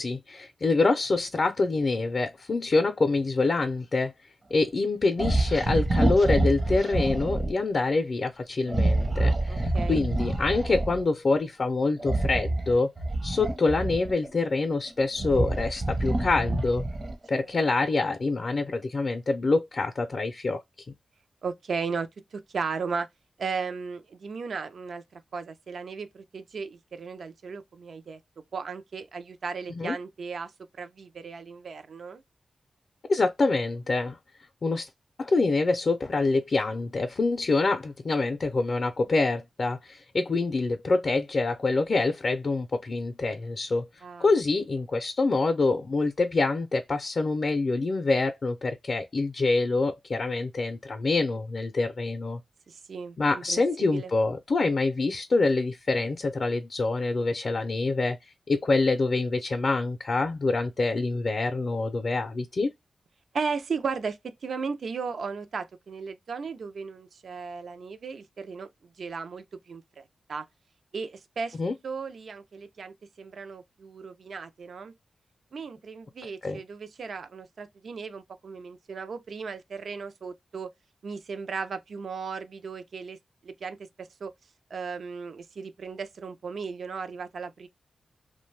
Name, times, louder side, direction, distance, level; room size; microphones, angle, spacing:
voice 1, 0.0-4.1 4.5-12.9 13.2-16.8 17.3-20.6 29.8-29.9 33.1-34.2 34.6-34.9 35.2-43.9 44.2-52.4 53.2-58.2 58.5-62.7 71.6-71.7 76.4-76.6, left 3 dB, 55° left, 0.4 m, -26 dB
sound 1, 5.2-7.5 8.7-11.0 12.0-14.3 14.9-17.3, right 2 dB, 45° right, 0.7 m, -27 dB
voice 2, 9.5-10.0 17.3-17.4 21.4-23.1 23.4-28.2 28.5-30.5 30.8-32.2 44.0-44.3 52.7-54.1 63.3-70.5 70.9-71.6 71.8-74.9 75.5-80.7 81.0-84.3 84.7-87.7, right 5 dB, 75° right, 0.4 m, -36 dB
2.5 x 2.2 x 3.1 m
cardioid pair, 75°, 0 cm